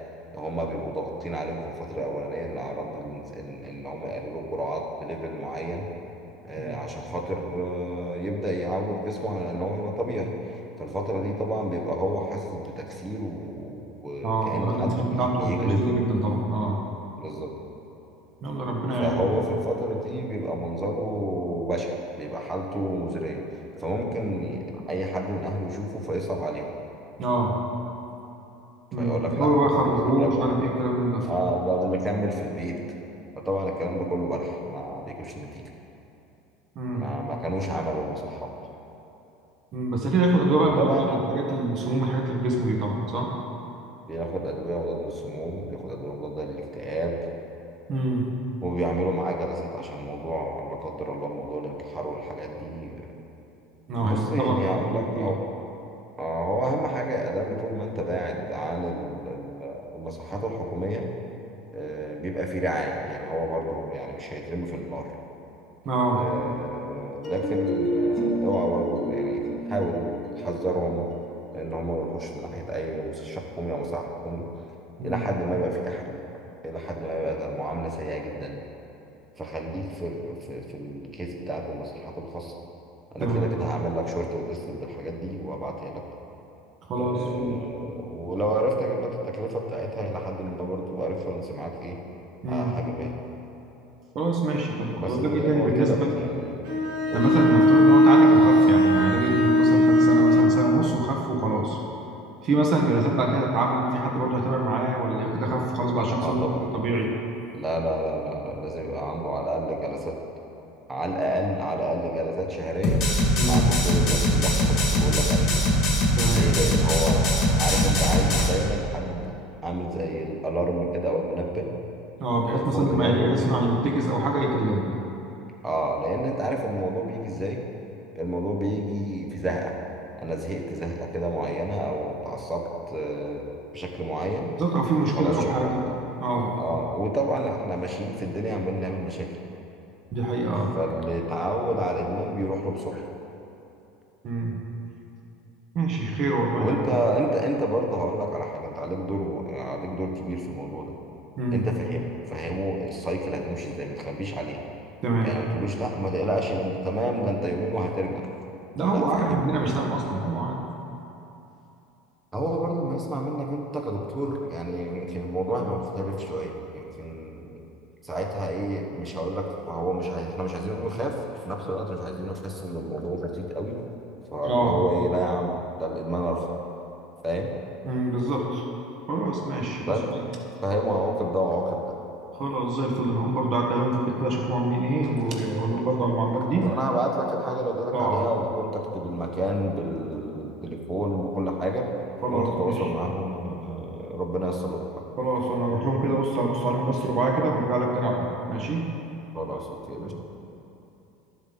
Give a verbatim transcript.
هم بيبقوا ضاغطين عليهم في الفترة الأولانية الأعراض إن هم يقللوا الجرعات بليفل معين عشان خاطر يبدأ يعود جسمه على إن هو يبقى طبيعي. فالفترة دي طبعا بيبقى هو حاسس بتكسير وكأن حد بيجلده اه بالظبط. يلا ربنا فهو في الفترة دي بيبقى منظره بشع، بيبقى حالته مزرية، فممكن أي حد من أهله يشوفه فيصعب عليهم اه فيقول لك لا هو خرجوه مش عارف ايه الكلام ده اه ده نكمل في البيت. فطبعا الكلام ده كله بلح ما بيجيبش نتيجة، ما, ما كانوش عملوا مصحات. بس اكيد هياخد ادويه طبعا حاجات السموم حاجات الجسم دي طبعا صح؟ بياخد ادويه مضاد للسموم، بياخد ادويه مضاده للاكتئاب، وبيعملوا معاه جلسات عشان موضوع لا قدر الله موضوع الانتحار والحاجات دي. بص يعني هقول لك اه هو اهم حاجه ادام طول ما انت باعد عن المصحات الحكوميه بيبقى في رعايه، يعني هو برضه يعني مش هيترمي في النار اه لكن اوعى برضه يعني حاول تحذرهم ان هم ما يروحوش ناحيه اي مستشفى حكومي او مصحه حكومي الى حد ما يبقى في تحريم، الى حد ما يبقى المعامله سيئه جدا. فخليك في في, في الكيس بتاعت المصحات الخاصه. انا كده كده هعمل لك شورت ليست بالحاجات دي وابعتها لك خلاص. ولو عرفت اجيب لك التكلفه بتاعتها الى حد ما برضه ريفرنس معاك ايه هجيبها خلاص ماشي. بس ده كده بالنسبه يعني مثلا نفترض ان هو اتعالج وخف، يعني يعني مثلا خد سنه مثلا سنه ونص وخف وخلاص، في مثلا جلسات بعد كده تتعامل في حد برضه هيتابع معاه ولا كده خف خلاص بقى شخص طبيعي؟ لا لا لا لا لازم يبقى عنده على الاقل جلسات، على الاقل على الاقل جلسات شهريه مع الدكتور بيقول لك لان هو عارف انت عايز دايما حد عامل زي الالارم كده او المنبه اه بحيث مثلا لما يسمع يتكس او حاجه يكلمه اه لان انت عارف الموضوع بيجي ازاي. الموضوع بيجي في زهقه، انا زهقت زهقه كده معينه او اتعصبت بشكل معين ذكر في مشكله او حاجه اه اه وطبعا احنا ماشيين في الدنيا عمالين نعمل مشاكل دي حقيقه. فاللي اتعود على النوم بيروح له بسرعه. امم ماشي خير والله. وانت انت انت برضه هقول لك على حاجه، انت عليك دور عليك دور كبير في الموضوع ده. مم. انت فهمه فهمه السايكل هتمشي ازاي، ما تخبيش عليه. تمام يعني ما تقولوش لا ما تقلقش انت تمام ده انت يومين وهترجع. ده هو عارف اننا مش تمام اصلا هو عارف. هو برضه ما يسمع منك انت كدكتور يعني يمكن الموضوع يبقى مختلف شويه، يمكن ساعتها ايه مش هقول لك هو مش عايز احنا مش عايزينه يخاف، في نفس الوقت مش عايزينه يحس ان الموضوع بسيط قوي فهو ايه لا يا عم ده الادمان ارخص فاهم؟ بالظبط خلاص ماشي. فهموا عواقب ده وعواقب ده خلاص زي الفل. هم برضه هتعمل في البيت كده اشوفوا عاملين ايه وقولوا برضه على المعلومات دي. انا هبعت لك الحاجه اللي قلت لك عليها والكونتاكت بالمكان بالتليفون وكل حاجه خلاص تتواصل معاهم ربنا ييسر. خلاص انا هروح لهم كده بص على بص عليهم بس رباعيه كده وارجع لك تاني ماشي؟ خلاص اوكي.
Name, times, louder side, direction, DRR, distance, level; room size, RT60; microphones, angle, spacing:
voice 1, 0.3-5.9 6.5-10.3 10.8-15.9 17.2-17.5 19.0-23.4 23.8-26.7 29.0-29.5 29.8-30.3 31.2-32.8 33.4-35.5 36.9-38.5 40.8-41.3 44.1-47.2 48.6-53.1 54.0-55.4 56.2-61.1 61.7-65.1 66.1-69.4 69.7-71.1 71.5-74.5 75.0-76.2 76.6-78.6 79.4-82.5 83.1-86.0 87.0-91.9 92.5-93.1 95.0-96.7 97.1-97.3 106.2-106.6 107.5-110.2 110.9-113.0 113.4-115.5 116.3-117.2 117.5-119.3 119.6-121.7 122.4-123.7 125.6-127.6 128.1-129.7 130.2-134.5 135.1-135.9 136.6-139.3 140.7-143.0 146.6-150.9 151.5-154.6 155.2-158.3 158.9-159.5 162.3-167.6 168.0-173.8 174.3-175.5 175.8-176.4 177.2-177.5 179.9-180.1 180.6-181.8 186.6-191.9 192.3-195.0 199.3-200.1, right 1 dB, 10° right, 0 dB, 1.1 m, -29 dB
voice 2, 14.2-16.8 18.4-19.4 27.2-27.5 28.9-31.2 36.7-37.1 39.7-40.9 41.3-43.3 47.9-48.3 53.9-55.3 65.8-66.2 75.0-75.2 83.2-83.5 86.9-87.6 92.4-92.7 94.1-96.1 97.1-101.8 102.4-107.1 113.3-113.7 116.1-116.5 122.2-124.8 134.6-135.8 136.2-136.5 140.1-140.8 144.2-144.5 145.7-146.8 151.4-151.6 155.0-155.3 158.7-160.6 174.4-174.8 177.8-178.6 179.1-180.2 182.3-186.7 187.9-188.3 192.2-192.9 195.2-198.9 200.0-200.1, right 2 dB, 40° right, 0 dB, 1.4 m, -25 dB
sound 1, 67.2-73.0, equal, 20° left, 1.5 m, -30 dB
Bowed string instrument, 96.6-100.6, equal, 80° right, 1.9 m, -18 dB
sound 2, 112.8-118.5, equal, 40° left, 2.0 m, -21 dB
12.0 x 7.3 x 3.9 m, 2.9 s
supercardioid pair, 150°, 0 cm